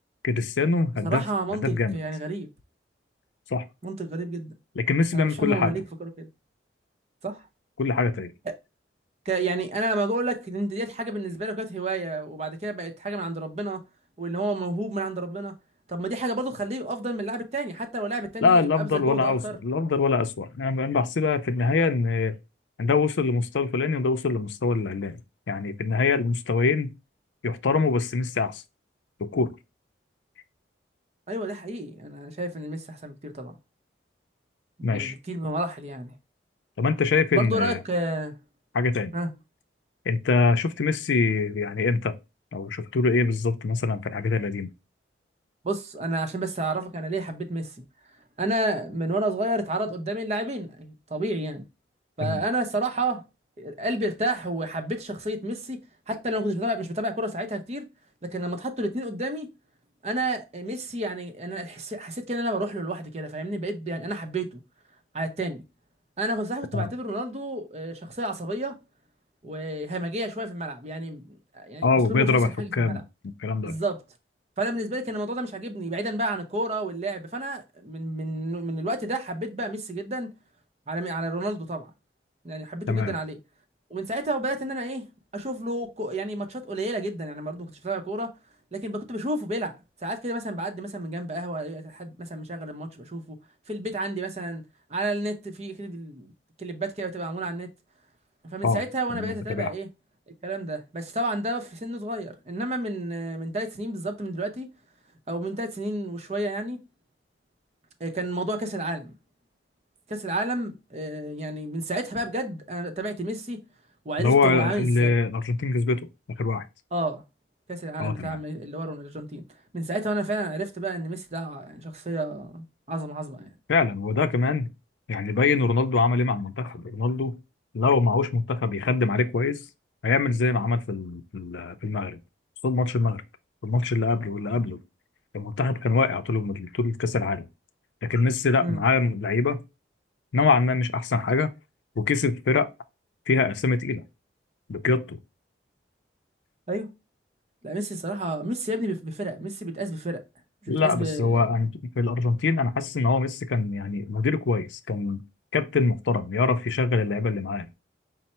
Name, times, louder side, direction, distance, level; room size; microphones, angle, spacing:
voice 1, 0.2-1.2 1.5-2.0 3.5-3.6 4.8-5.7 7.8-8.3 18.4-22.4 22.8-25.2 25.5-26.9 27.4-28.6 29.2-29.5 34.8-35.1 36.8-37.8 38.7-39.1 40.1-42.1 42.5-44.7 52.2-52.4 66.7-66.9 71.8-73.7 82.9-83.1 98.6-98.8 99.1-99.7 114.2-116.0 116.3-116.7 118.0-118.4 123.7-124.7 125.1-127.4 127.7-129.6 130.0-132.2 132.6-133.2 133.6-134.8 135.3-137.5 138.0-139.6 140.3-141.5 142.0-142.7 143.3-144.0 144.7-145.2 150.7-155.2 155.5-157.7, left 4 dB, 80° left, 0.5 m, -24 dB
voice 2, 1.0-2.5 3.8-4.5 5.1-6.3 7.2-7.4 9.3-13.8 14.2-15.5 15.9-19.6 31.3-33.5 34.8-36.1 37.3-38.3 39.1-39.3 45.6-47.7 48.4-51.6 52.2-53.2 53.6-55.8 56.1-57.9 58.3-59.5 60.0-64.6 65.1-65.6 66.2-68.8 69.4-71.3 71.5-73.0 73.6-74.0 74.6-80.3 80.9-81.9 82.4-83.4 83.9-85.1 85.3-88.3 88.7-93.4 93.7-94.6 94.9-96.3 96.6-97.7 98.4-99.9 100.4-104.7 105.3-106.8 108.0-109.1 110.1-113.6 114.1-115.1 116.9-117.2 117.7-119.4 119.7-123.5 138.6-138.8 146.7-146.9 147.6-150.2 150.6-151.5, right 1 dB, 35° right, 0.6 m, -30 dB
5.3 x 2.0 x 4.2 m
head